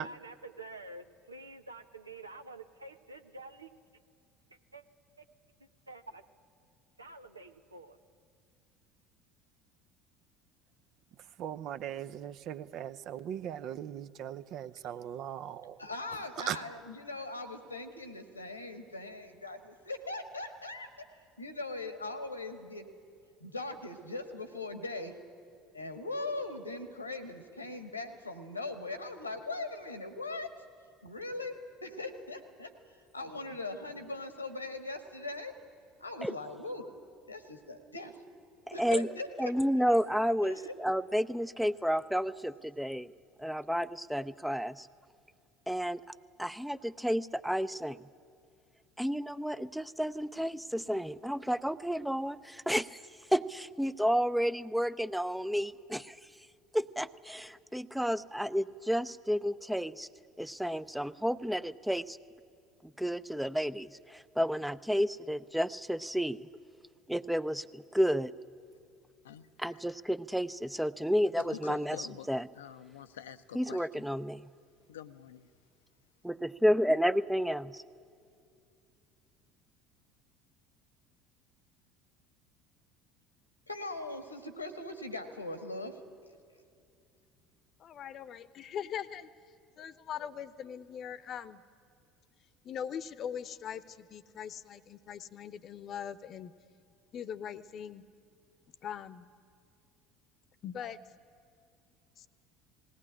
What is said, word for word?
Please, Doctor Dean, I want to taste this jelly. Salivating for. Four more days in the sugar fast, so we gotta leave these jelly cakes alone. Ah, you know, I was thinking the same thing. You know, it always gets darkest just before day, and woo, them cravings came back from nowhere. I was like, wait a minute, what? Really? I wanted a honey bun so bad yesterday. I was like, woo, that's just the devil. And, and you know, I was uh, baking this cake for our fellowship today in our Bible study class, and I had to taste the icing. And you know what? It just doesn't taste the same. I was like, okay, Lord. He's already working on me. Because I, it just didn't taste the same. So I'm hoping that it tastes good to the ladies. But when I tasted it just to see if it was good, I just couldn't taste it. So to me, that was my message that he's working on me. Good morning. With the sugar and everything else. Come on, Sister Crystal, what you got for us, love? All right, all right. So there's a lot of wisdom in here. Um, you know, we should always strive to be Christ-like and Christ-minded in love and do the right thing. Um, But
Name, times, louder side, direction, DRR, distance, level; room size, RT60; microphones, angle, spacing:
voice 1, 0.0-3.7 4.7-4.8 5.9-6.2 7.0-8.0, right 2 dB, 85° right, 8 dB, 0.9 m, -48 dB
voice 2, 11.4-15.8 16.4-16.6, right 10 dB, 50° right, 13 dB, 0.7 m, -39 dB
voice 3, 15.8-20.9 21.4-22.9 23.4-25.1 25.7-30.5 31.0-31.5 31.8-32.7 33.1-35.5 36.0-36.9 37.3-38.1 38.7-39.5 40.4-40.7 83.7-86.0, left 2 dB, 90° left, 9 dB, 1.5 m, -40 dB
voice 4, 38.8-39.1 39.4-43.1 43.4-44.9 45.7-46.0 46.4-48.0 49.0-53.0 53.3-56.2 56.7-60.1 60.4-62.2 62.8-66.5 67.1-68.3 69.6-72.4 73.5-74.5 76.2-77.8, equal, ahead, 15 dB, 0.6 m, -31 dB
voice 5, 69.2-69.8 71.4-72.3 72.5-74.1 74.9-75.5, left 10 dB, 75° left, 11 dB, 0.7 m, -47 dB
voice 6, 87.8-89.3 89.8-91.6 92.6-96.5 97.1-98.0 98.8-99.3 100.6-101.0 102.2-102.3, left 8 dB, 45° left, 16 dB, 0.9 m, -41 dB
19.5 x 17.5 x 9.8 m, 2.4 s
figure-of-eight pair, 65°, 0 cm